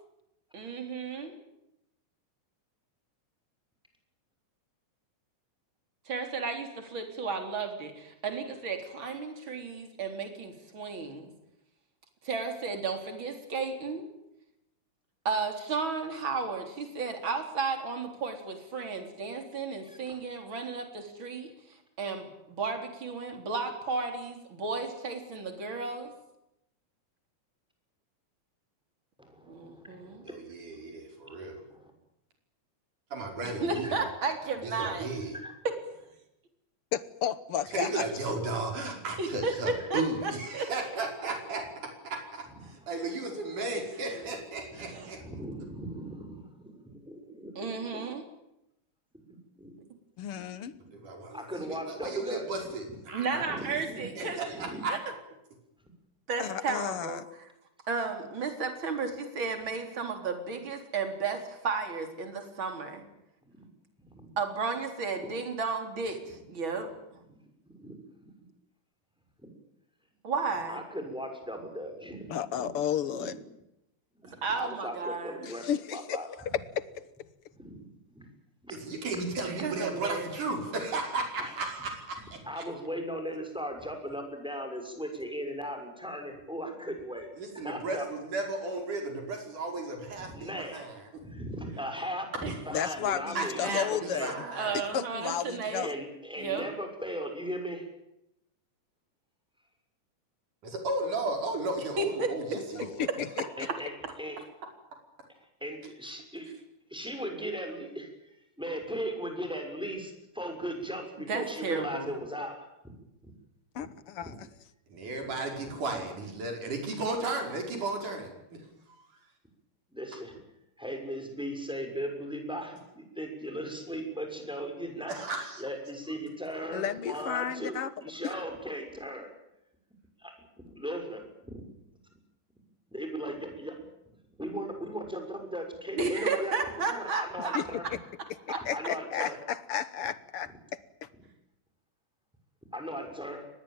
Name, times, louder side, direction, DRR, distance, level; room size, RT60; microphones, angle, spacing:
voice 1, 0.5-1.4 6.1-11.3 12.2-14.1 15.2-21.5 22.0-26.1 29.5-30.2 33.4-35.1 35.6-35.7 39.2-40.7 44.1-44.2 44.8-45.2 47.6-48.2 53.1-54.4 54.9-55.0 56.3-57.2 57.9-63.0 64.4-66.9 70.2-70.8 74.4-75.5 79.4-80.3 92.4-92.6 94.6-95.9 96.4-96.7 102.0-102.3 111.3-112.1 135.9-137.6, right 4 dB, 40° right, 6 dB, 4.4 m, -33 dB
voice 2, 19.8-20.2 29.2-30.3 31.3-31.9 33.8-34.0 35.3-35.5 39.8-39.9 42.6-42.9 44.7-48.1 49.6-49.7 51.3-52.6 53.5-54.9 63.6-63.7 64.0-64.3 66.2-66.3 67.3-67.4 67.7-68.0 69.4-69.5 70.7-72.7 73.1-73.3 74.2-76.3 77.5-77.9 78.1-78.3 78.6-78.8 81.4-81.5 82.4-87.3 87.5-88.1 90.3-90.9 91.2-92.3 92.7-94.4 95.8-97.9 103.6-104.4 105.4-106.6 106.9-108.1 108.6-112.7 113.8-113.9 114.2-114.3 119.9-120.4 120.8-125.2 125.6-127.7 128.0-129.3 130.2-130.3 130.6-131.7 132.9-133.9 134.4-136.5 136.9-137.8 138.5-139.4 142.7-143.5, equal, ahead, 4 dB, 6.1 m, -38 dB
voice 3, 30.2-31.6 33.1-34.0 34.6-35.4 37.7-45.2 50.9-53.4 54.2-54.9 78.7-82.6 87.4-91.2 93.3-94.9 100.6-103.1 114.9-118.6 125.1-125.6 128.3-128.4, right 2 dB, 75° right, 4 dB, 6.6 m, -35 dB
voice 4, 36.9-38.0 50.2-50.7 56.4-57.2 72.3-73.3 75.4-76.2 76.9-77.0 92.7-94.4 94.7-95.9 102.8-103.4 113.7-114.5 126.7-127.9 128.2-128.3 137.5-137.6 138.6-140.5 141.0-141.1, left 9 dB, 60° left, 15 dB, 1.7 m, -33 dB
24.5 x 20.0 x 9.1 m, 0.84 s
omnidirectional pair, 3.6 m